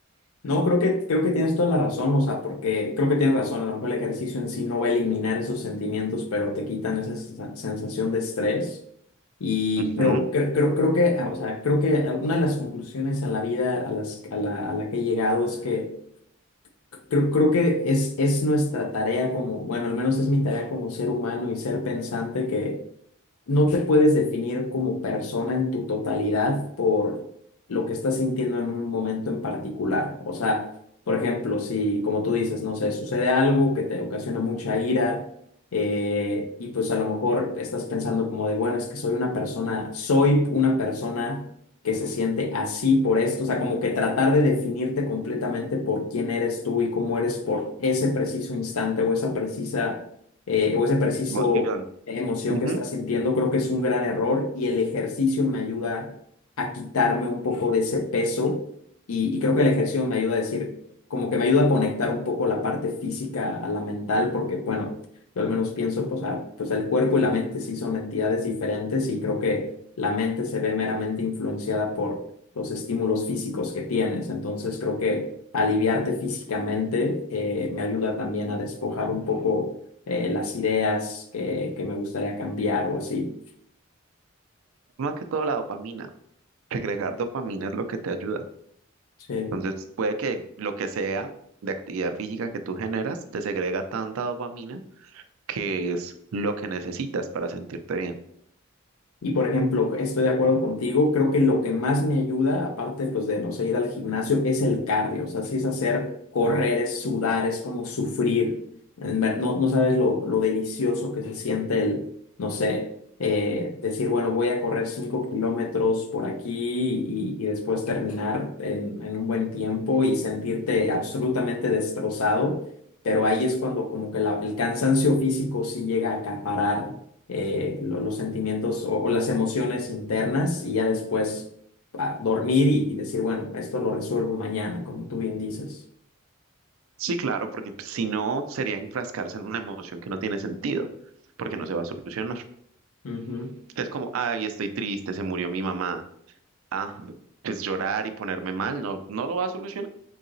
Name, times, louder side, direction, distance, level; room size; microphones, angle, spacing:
voice 1, 0.4-8.8 9.4-15.9 17.1-22.8 23.5-27.2 27.7-30.7 31.1-35.3 35.7-41.5 41.8-50.0 50.5-51.7 52.1-56.2 56.6-58.6 59.1-60.8 61.1-65.0 65.4-69.7 70.0-72.2 72.6-79.7 80.1-83.4 89.3-89.5 99.2-108.6 109.0-112.0 112.4-112.9 113.2-122.6 123.0-126.9 127.3-131.4 131.9-135.8 143.0-143.6, left 3 dB, 85° left, 0.5 m, -25 dB
voice 2, 9.8-10.3 51.3-51.8 52.5-52.8 85.0-86.1 86.7-88.4 89.5-89.7 90.0-91.3 91.6-95.2 95.5-98.2 137.0-140.9 141.4-142.4 143.8-146.0 146.7-147.1 147.4-149.9, right 4 dB, 75° right, 0.4 m, -30 dB
3.8 x 2.8 x 2.6 m
head